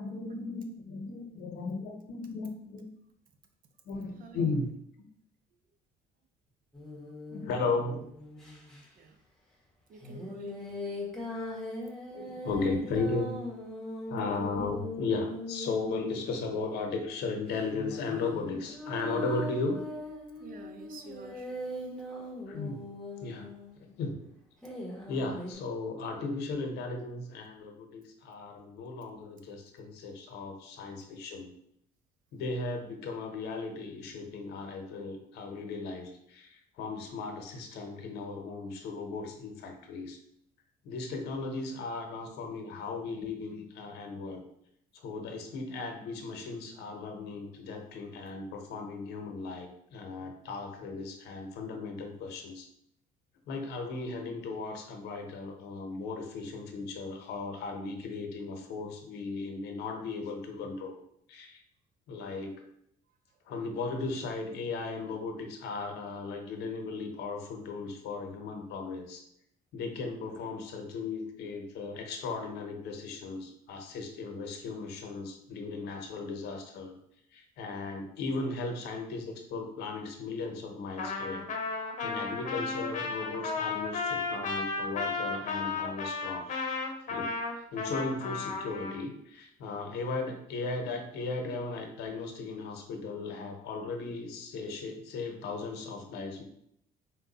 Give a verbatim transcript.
Hello. Okay, thank you. Uh, yeah, so we'll discuss about artificial intelligence and robotics. I am audible to you? Yeah, yes, you are. Yeah. Yeah, so artificial intelligence and robotics are no longer just concepts of science fiction. They have become a reality shaping our every, everyday lives, from smart assistant in our homes to robots in factories. These technologies are transforming how we live in uh, and work. So the speed at which machines are learning, adapting, and performing human-like uh, tasks raises and fundamental questions. Like, are we heading towards a brighter, uh, more efficient future, or are we creating a force we may not be able to control? Like, on the positive side, A I and robotics are uh, like genuinely powerful tools for human progress. They can perform surgeries with uh, extraordinary precision, assist in rescue missions during natural disaster, and even help scientists explore planets millions of miles away. In agriculture, robots are used to plant, water, and harvest crops, ensuring food security. Uh, A I, A I, di- A I-driven diagnostic in hospital have already sa- sa- saved thousands of lives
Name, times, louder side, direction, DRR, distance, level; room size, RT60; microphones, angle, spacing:
voice 1, 0.0-2.9 3.8-4.7 7.3-8.0 12.1-13.4 14.1-19.8 22.5-22.9 23.2-23.5 23.8-24.3 25.1-31.5 32.3-40.2 40.8-44.4 44.9-52.7 53.5-61.0 61.3-61.6 62.1-62.5 63.5-69.2 69.7-76.9 77.3-81.7 82.0-86.6 87.1-87.3 87.5-96.4, left 3 dB, 80° left, 4 dB, 0.8 m, -36 dB
sound 1, 6.7-8.8 10.0-16.7 17.5-23.9 24.6-25.5, left 1 dB, ahead, 1.0 m, -40 dB
voice 2, 9.9-10.6 20.4-21.6, right 4 dB, 55° right, 5 dB, 0.7 m, -49 dB
Trumpet, 81.0-89.0, left 4 dB, 45° left, 0.8 m, -34 dB
4.4 x 2.3 x 3.9 m, 0.72 s
cardioid pair, 110°, 17 cm